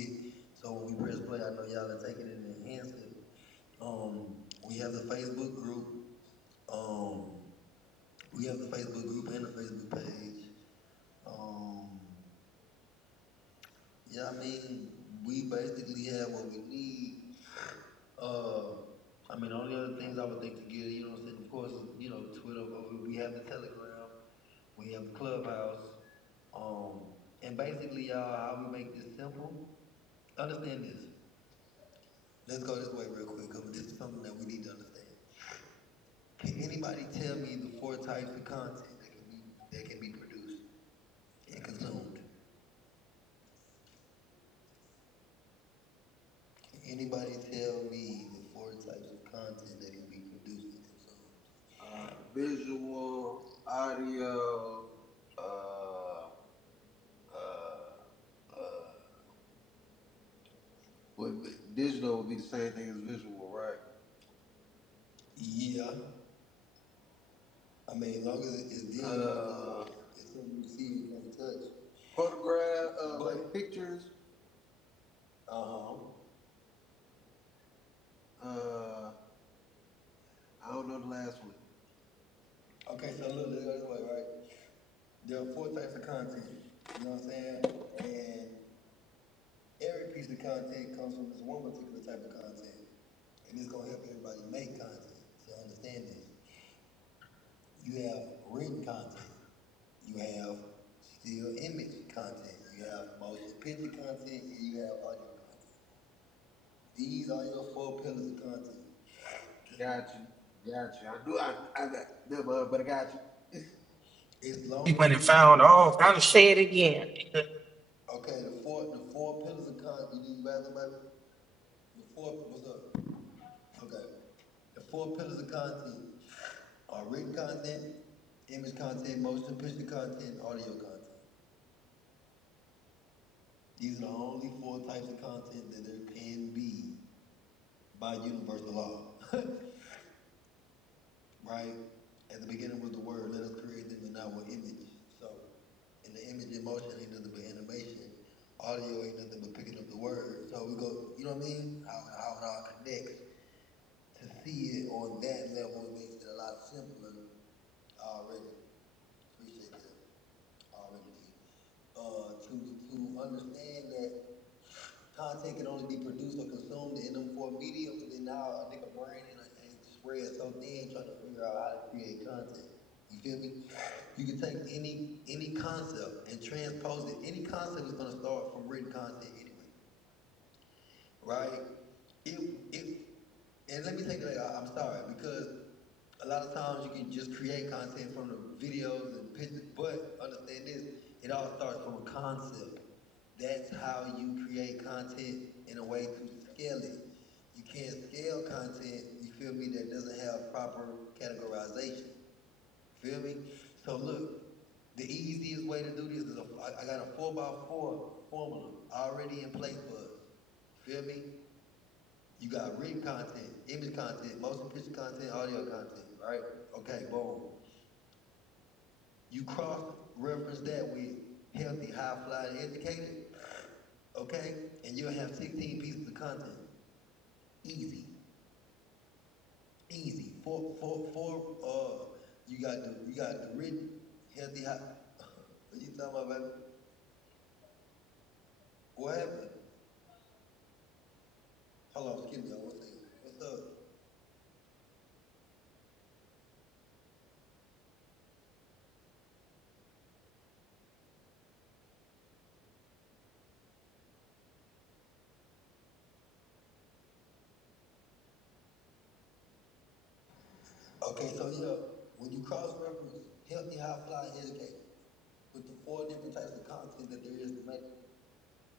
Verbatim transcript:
So when we press play, I know y'all are taking it and enhance it. Um, we have the Facebook group. Um, we have the Facebook group and the Facebook page. Um, yeah, I mean, we basically have what we need. Uh, I mean, the only other things I would think to get, you know what I'm saying, of course, you know, Twitter, we have the Telegram, we have the Clubhouse, um, and basically, y'all, how we make this simple, understand this. Let's go this way real quick, because this is something that we need to understand. Can anybody tell me the four types of content that can be, that can be produced and consumed? Can anybody tell me the four types of content that can be produced and consumed? Uh, visual, audio, uh, uh, uh, well, digital would be the same thing as visual, right? Yeah. I mean, as long as it's digital, uh, it's something you see, you can touch. Photograph, uh, but, like pictures. Uh-huh. Uh, I don't know the last one. Okay, so look, let's go this way, right? There are four types of content, you know what I'm saying? And every piece of content comes from this one particular type of content. And it's going to help everybody make content. So understand this. You have written content. You have still image content. You have motion picture content, and you have audio content. These are your four pillars of content. Got you. Got you. I knew I, I got them, but I got you. It's long. He went and found all. I'll say it again. Okay, the four the four pillars of content. You need the bathroom, baby? The four, what's up? Okay. The four pillars of content are written content, image content, motion picture content, audio content. These are the only four types of content that there can be by universal law. Right? At the beginning was the word, let us create them in our image. So, in the image and motion ain't nothing but animation. Audio ain't nothing but picking up the word. So we go, you know what I mean? How, how it all connects. To see it on that level makes it a lot simpler already. Appreciate that. Already. Uh, to, to understand that content can only be produced or consumed in them four mediums, and then now a nigga brain and, and spread so thin trying to figure out how to create content. You feel me? You can take any any concept and transpose it. Any concept is gonna start from written content anyway. Right? It it and let me take that, I'm sorry, because a lot of times you can just create content from the videos and pictures, but understand this, it all starts from a concept. That's how you create content in a way to scale it. You can't scale content, you feel me, that doesn't have proper categorization. Feel me? So look, the easiest way to do this is a, I got a four by four formula already in place for us. Feel me? You got written content, image content, motion picture content, audio content, right? Okay, boom. You cross-reference that with healthy, high-fly, and educated, okay? And you'll have sixteen pieces of content. Easy. Easy. Four, four, four, uh, you got the, you got the written, healthy, high. What you talking about, baby? What happened? Hold on, excuse me, I want to say, what's up? Okay, so yeah, when you cross-reference healthy, high-fly, educated with the four different types of content that there is to make,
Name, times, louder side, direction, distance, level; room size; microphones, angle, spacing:
voice 1, 0.0-5.9 6.2-6.3 6.7-7.4 7.8-10.5 11.2-12.2 14.1-17.8 18.2-18.8 19.3-24.1 24.5-26.2 26.5-27.1 27.4-29.5 30.4-31.1 31.8-32.0 32.5-35.6 36.4-40.6 41.5-42.1 43.9-44.0 44.3-44.5 46.6-51.3 51.7-52.2 65.4-66.0 67.9-69.7 70.1-71.7 72.0-72.3 73.1-73.4 75.5-76.0 82.8-84.7 85.2-86.6 86.9-87.6 87.9-88.6 89.8-92.8 93.4-96.8 97.8-99.3 100.0-100.6 101.0-105.6 106.9-108.8 109.1-109.9 114.0-115.3 118.1-121.0 121.9-122.9 123.1-124.1 124.7-126.6 126.9-127.9 128.5-131.2 133.8-136.9 137.9-140.1 141.4-141.8 142.3-145.4 146.0-148.1 148.6-153.2 153.5-153.6 154.1-157.2 158.0-158.6 159.4-159.9 160.7-161.3 161.9-164.2 164.6-172.7 173.1-179.7 180.8-181.7 182.2-182.9 183.7-185.6 186.2-192.7 193.3-202.1 203.0-204.3 204.9-208.0 208.3-210.1 210.8-211.2 212.4-216.4 216.7-217.8 219.3-219.9 220.1-221.2 221.5-223.7 224.1-224.6 224.8-226.6 227.6-228.1 229.9-232.1 232.5-233.9 234.3-234.8 235.2-235.3 235.7-236.5 237.6-237.7 239.0-239.5 240.1-240.2 241.9-243.6 260.3-261.9 262.1-263.2 263.5-264.8 265.5-267.8, left 7 dB, 60° left, 6.1 m, -41 dB
voice 2, 51.8-54.9 55.4-56.4 57.3-58.1 58.5-59.0 61.2-63.8 69.0-69.9 72.2-74.1 78.4-79.2 80.6-81.6 86.9-87.0 87.6-88.1 109.8-110.3 110.6-113.2 113.5-113.7, left 4 dB, 20° left, 2.4 m, -38 dB
voice 3, 114.9-117.4, right 3 dB, 20° right, 1.6 m, -21 dB
29.0 x 20.5 x 6.9 m
hypercardioid pair, 70°, 0 cm